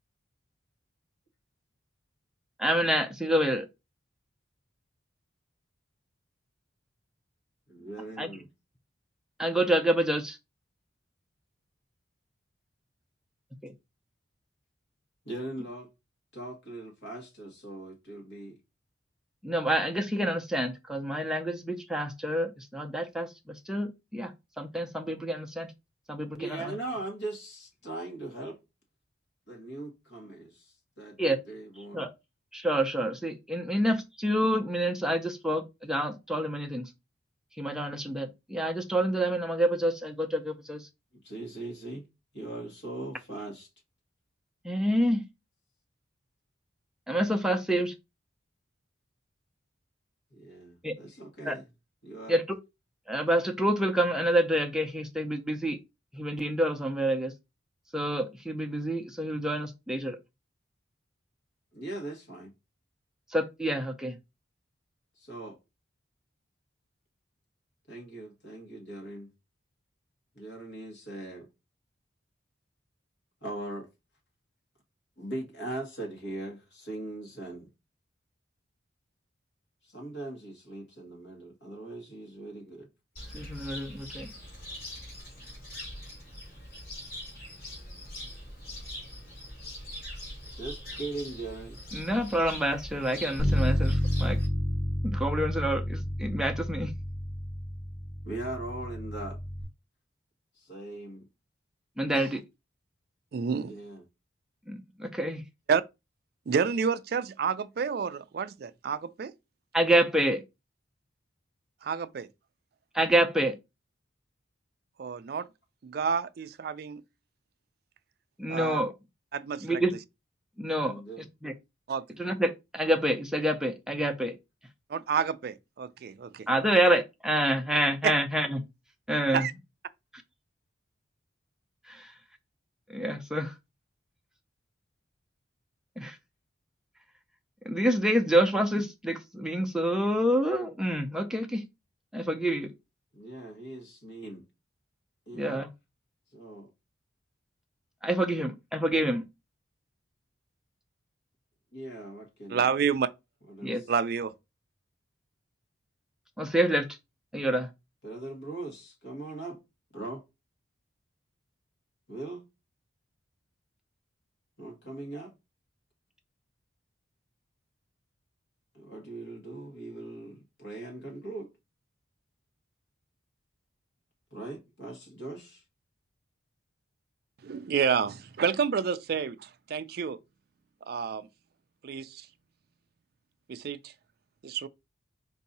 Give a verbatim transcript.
Amina Sigurville. I, I go to Agape Church. Okay. Jaren, talk a little faster so it will be. No, but I guess he can understand because my language is a bit faster. It's not that fast, but still, yeah. Sometimes some people can understand. Some people cannot. Yeah, no, I'm just trying to help the newcomers that yeah, they won't. Sure, sure, sure. See, in in a few minutes, I just spoke. I told him many things. He might not understand that. Yeah, I just told him that I'm in Agape Church. I go to Agape Church. See, see, see. You are so fast. Eh? Am I so fast saved? Yeah, that's okay. Uh, you are... Yeah, tr- uh, Pastor Truth will come another day. Okay, he's still busy. He went to India or somewhere, I guess. So he'll be busy. So he'll join us later. Yeah, that's fine. So yeah, okay. So. Thank you. Thank you, Jaren. Jaren is uh, our big asset here, sings, and sometimes he sleeps in the middle. Otherwise, he is very good. Sleep in the middle, okay. Just kidding, Jaren. No problem, Pastor. I can understand myself. My compliments and all, it matches me. We are all in the same mentality. Mm-hmm. Yeah. Okay. Jaren, your church Agape or what's that? Agape? Agape. Agape. Agape. Oh, not Ga is having no uh, atmosphere like this. No, it's like, okay. It's not like Agape. It's Agape. Agape. Not Agape. Okay, okay. That's right. Uh, uh, uh, uh, uh. Yeah, so these days Josh Pastor is like being so mm, okay, okay. I forgive you. Yeah, he is mean. Yeah. yeah. So I forgive him. I forgive him. Yeah, what can love you, my yes, love you. Oh, safe left. Yoda. Brother Bruce, come on up, bro. Will? Not coming up? What we will do, we will pray and conclude. Right, Pastor Josh? Yeah. Welcome, Brother Saved. Thank you. Um, please visit this room.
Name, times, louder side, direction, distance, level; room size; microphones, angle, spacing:
voice 1, 2.6-3.7 8.2-8.3 9.4-10.4 19.4-23.3 23.7-24.3 24.6-25.7 26.1-26.7 31.2-31.4 31.9-32.1 32.5-36.9 37.6-40.8 44.6-45.2 47.1-47.9 50.8-50.9 51.5-51.6 52.3-52.4 53.1-55.8 56.1-57.3 57.9-60.2 63.3-64.1 83.3-84.3 91.9-94.4 95.0-96.9 102.0-102.4 104.7-105.4 109.7-110.4 112.9-113.6 118.4-118.9 119.6-119.9 120.6-120.9 121.4-121.5 122.2-124.4 126.5-128.6 129.1-129.4 132.9-133.5 136.0-136.1 137.7-141.6 142.1-142.7 145.3-145.7 148.0-149.2 153.6-153.8 156.4-156.9 157.3-157.7, right 1 dB, 5° right, 0.5 m, -27 dB
voice 2, 7.7-8.4 15.3-15.9 16.3-18.6 26.3-28.6 29.5-31.2 31.5-32.1 41.2-42.0 42.3-43.7 50.3-51.7 52.0-52.4 61.7-62.5 65.3-65.6 67.9-69.3 70.4-71.5 73.4-73.9 75.2-77.7 79.9-82.9 90.6-91.8 98.3-99.4 100.6-101.3 103.6-104.0 120.8-121.3 143.1-144.4 145.3-145.7 146.3-146.7 151.7-152.9 153.5-153.9 158.0-159.6 159.9-160.2 162.1-162.4 164.6-165.3 168.7-171.5 174.3-175.6, right 2 dB, 65° left, 1.8 m, -40 dB
Cricket, 83.2-94.5, left 1 dB, 45° left, 3.1 m, -43 dB
Bass guitar, 93.4-99.6, equal, 30° left, 1.4 m, -30 dB
voice 3, 103.3-103.7 105.7-105.8 106.5-109.3 111.8-112.3 115.0-115.5 115.8-117.0 118.5-118.8 119.3-119.9 121.9-122.0 124.9-126.7 128.0-128.1 129.3-129.5 152.5-153.1 153.9-154.3 177.4-180.2 180.9-181.3 181.8-182.3 183.5-183.9 184.4-184.7, right 6 dB, 50° right, 0.3 m, -29 dB
4.5 x 2.7 x 4.0 m
head